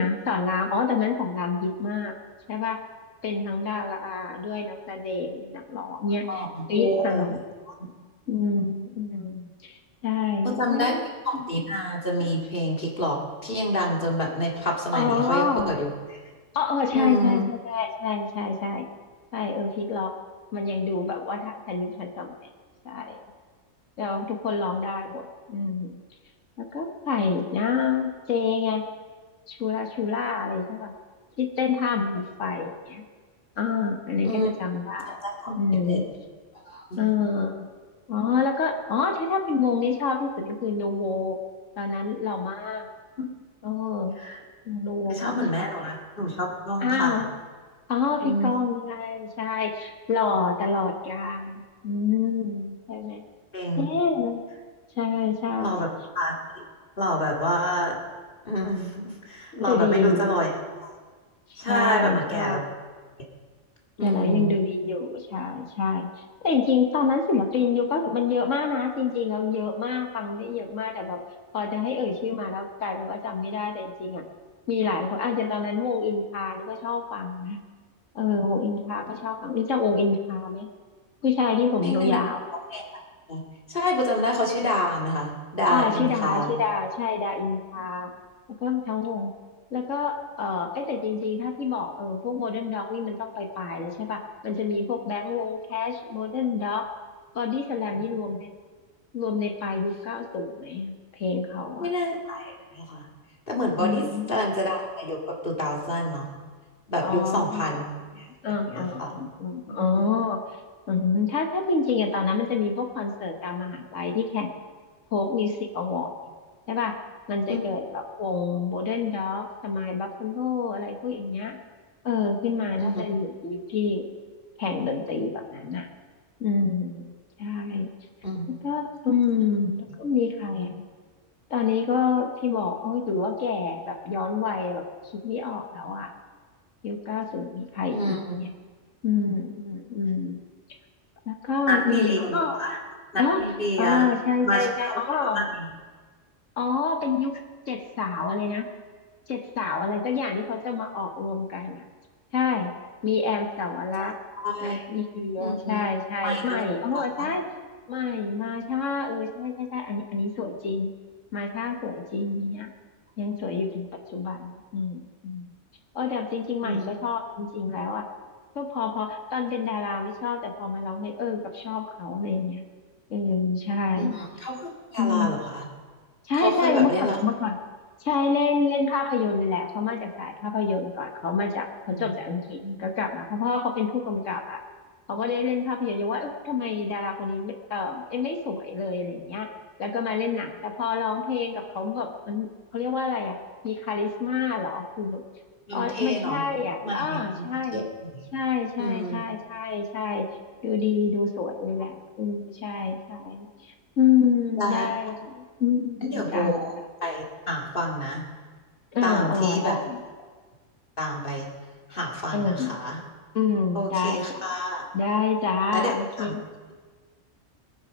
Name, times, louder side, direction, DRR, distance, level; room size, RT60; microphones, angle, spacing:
voice 1, 0.0-2.1 2.5-2.8 3.2-6.4 6.7-7.4 8.3-11.0 11.3-11.5 14.9-15.7 16.5-18.9 19.3-20.2 20.5-22.4 22.8-23.2 24.0-25.9 26.6-28.8 29.5-30.9 31.4-33.0 33.6-35.1 35.6-36.1 36.9-37.7 38.1-41.4 41.8-42.9 43.6-44.2 44.7-45.8 46.8-47.3 47.9-53.2 53.8-54.4 55.0-55.9 59.5-60.3 61.5-62.7 64.0-66.1 66.4-71.2 71.5-74.2 74.7-77.6 78.1-80.7 81.2-82.4 85.6-88.1 88.6-89.3 89.7-96.9 97.3-98.5 99.1-101.9 103.8-104.5 107.0-107.8 108.4-110.4 110.9-114.6 115.1-116.1 116.7-117.0 117.3-121.6 122.0-124.0 124.6-125.9 126.4-127.1 127.4-127.9 128.6-130.8 131.5-136.1 136.8-138.5 139.0-140.4 141.3-142.6 143.2-143.5 143.8-145.5 146.6-147.4 147.7-148.7 149.3-151.8 152.3-152.7 153.0-154.2 154.6-157.5 157.9-160.9 161.3-162.7 163.2-163.9 164.1-165.4 165.9-168.0 168.5-172.6 173.1-174.2 175.0-175.4 176.3-177.6 178.0-184.6 185.1-189.5 189.8-193.4 193.6-195.2 195.7-197.9 198.3-200.3 200.6-206.5 208.9-210.0 212.3-212.8 213.3-214.4 214.9-216.4, left 5 dB, 80° left, 4 dB, 1.6 m, -27 dB
voice 2, 6.3-7.4 7.8-7.9 10.4-10.9 11.3-15.9 16.9-17.5 34.2-34.5 35.1-35.5 35.9-36.0 36.7-37.1 43.2-43.3 44.2-44.4 45.1-47.3 48.2-48.5 53.5-53.9 55.6-55.9 56.1-56.6 57.0-58.0 58.4-60.9 61.6-62.6 64.0-64.5 81.8-82.2 82.7-82.8 83.3-83.4 83.7-86.5 87.8-87.9 97.9-98.0 101.8-103.1 103.5-106.3 106.9-107.9 108.2-109.1 109.7-110.1 117.5-117.6 122.8-123.0 128.2-128.5 137.9-138.4 141.7-142.8 143.1-144.1 144.4-145.0 145.3-145.7 154.0-154.8 155.4-155.8 156.2-156.6 156.9-157.3 166.6-166.9 173.9-175.6 176.4-177.2 181.9-182.1 182.6-182.8 195.7-196.4 196.8-197.5 197.7-198.3 198.8-199.2 204.6-204.9 206.0-206.7 207.0-208.2 209.0-209.8 211.0-211.5 211.9-213.1 213.7-214.8 215.7-216.3, left 1 dB, 45° left, -1 dB, 2.4 m, -28 dB
21.0 x 8.9 x 5.2 m, 1.5 s
omnidirectional pair, 1.3 m